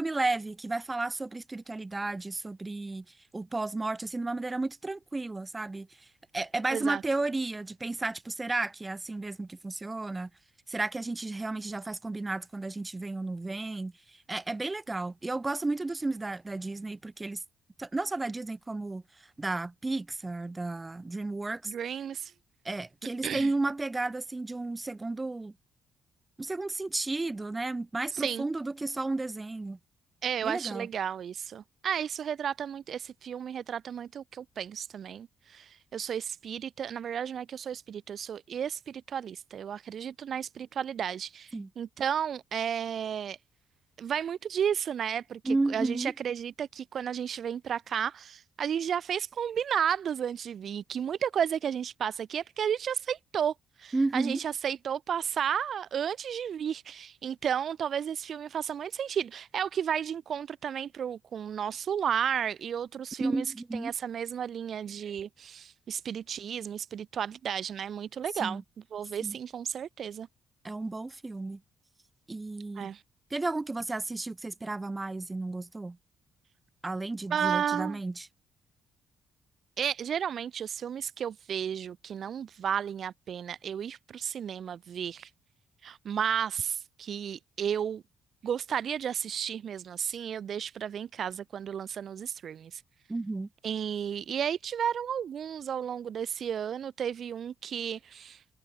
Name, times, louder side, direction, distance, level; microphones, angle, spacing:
voice 1, 0.0-3.0 3.3-5.9 6.3-10.3 10.7-13.9 14.3-17.4 17.8-19.0 19.4-21.7 22.6-25.5 26.4-29.8 30.4-30.9 41.5-41.7 45.4-46.1 53.9-54.4 63.2-63.9 68.4-68.6 69.2-69.4 70.6-71.6 72.3-72.9 73.3-76.0 76.8-78.3 93.1-93.5, right 2 dB, 20° right, 2.8 m, -33 dB
voice 2, 6.7-7.0 21.7-22.3 23.2-23.5 28.1-28.4 30.2-43.4 44.0-53.5 53.8-63.5 63.7-68.6 68.9-70.3 72.8-73.0 77.3-78.0 79.8-85.3 85.8-88.0 88.4-92.8 93.6-98.4, right 8 dB, 60° right, 1.4 m, -33 dB
cardioid pair, 90°, 0 cm